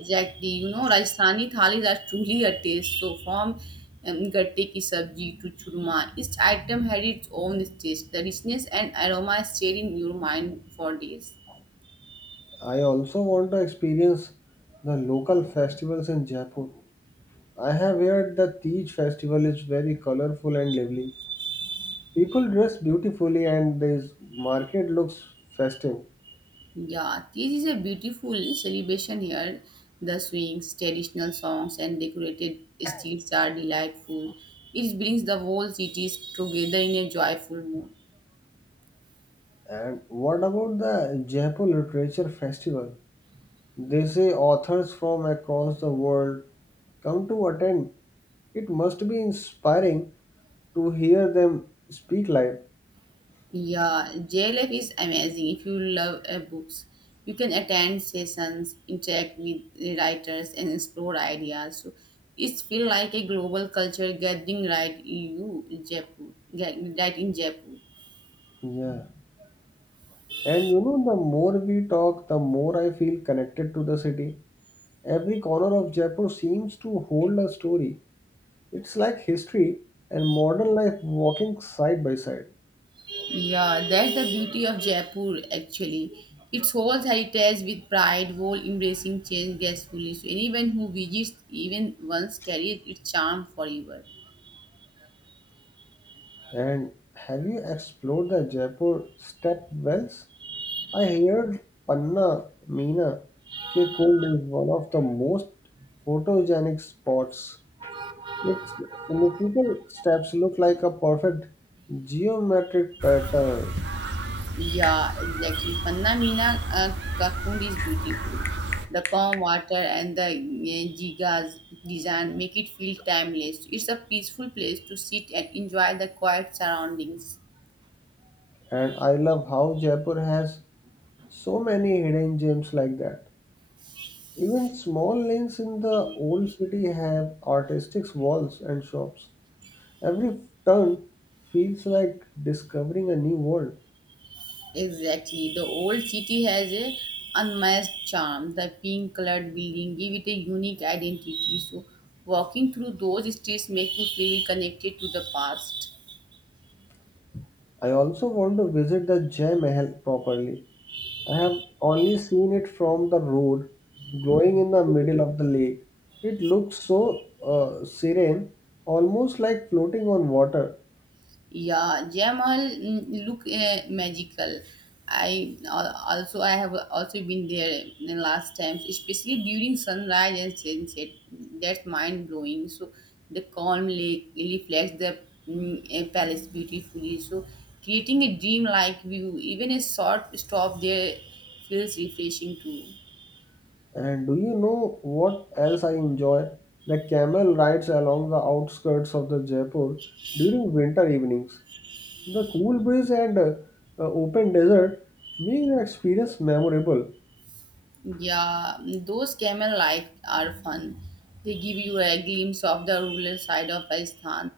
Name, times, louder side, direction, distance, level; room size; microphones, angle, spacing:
voice 1, 0.0-11.6 12.0-12.7 20.7-20.8 21.1-22.0 24.4-24.5 26.7-29.6 30.0-37.9 53.5-56.8 57.3-61.9 62.4-68.1 70.3-70.7 80.2-80.4 81.3-81.4 83.1-86.3 86.5-94.7 96.1-96.6 100.4-101.1 103.5-104.3 107.8-109.4 114.1-114.2 114.5-118.5 118.9-127.3 128.8-129.0 133.9-134.2 135.9-136.2 139.6-139.8 144.3-151.9 152.3-156.2 160.9-161.6 161.9-162.2 164.0-164.3 166.4-166.5 171.5-182.9 183.3-185.2 185.5-193.4 195.7-195.8 200.0-200.5 201.7-202.6 205.3-205.5 208.0-211.1 211.4-214.5, right 3 dB, 25° right, 0.9 m, -28 dB
voice 2, 12.6-14.3 14.8-16.7 17.6-21.1 22.2-25.3 25.6-26.0 32.8-33.0 39.7-42.9 43.8-46.4 47.0-47.9 48.5-50.1 50.8-51.6 51.9-52.6 68.6-69.1 70.4-74.4 75.0-78.0 78.7-79.8 80.1-82.5 96.5-96.9 97.2-100.2 100.9-101.6 101.9-103.2 103.7-105.5 106.1-107.6 108.4-111.5 111.9-113.7 114.8-114.9 117.8-118.2 118.7-118.8 128.7-130.6 131.3-133.2 134.4-139.3 140.0-141.0 141.5-143.8 157.3-157.4 157.8-160.6 161.3-163.7 164.1-165.8 166.2-168.5 168.9-170.8 193.9-196.6 196.9-200.0 200.3-201.6 202.3-203.6 204.0-205.0 205.4-207.1, left 1 dB, 15° left, 0.5 m, -24 dB
sound 1, 113.0-118.9, right 1 dB, 70° right, 1.3 m, -31 dB
8.9 x 7.7 x 7.7 m
head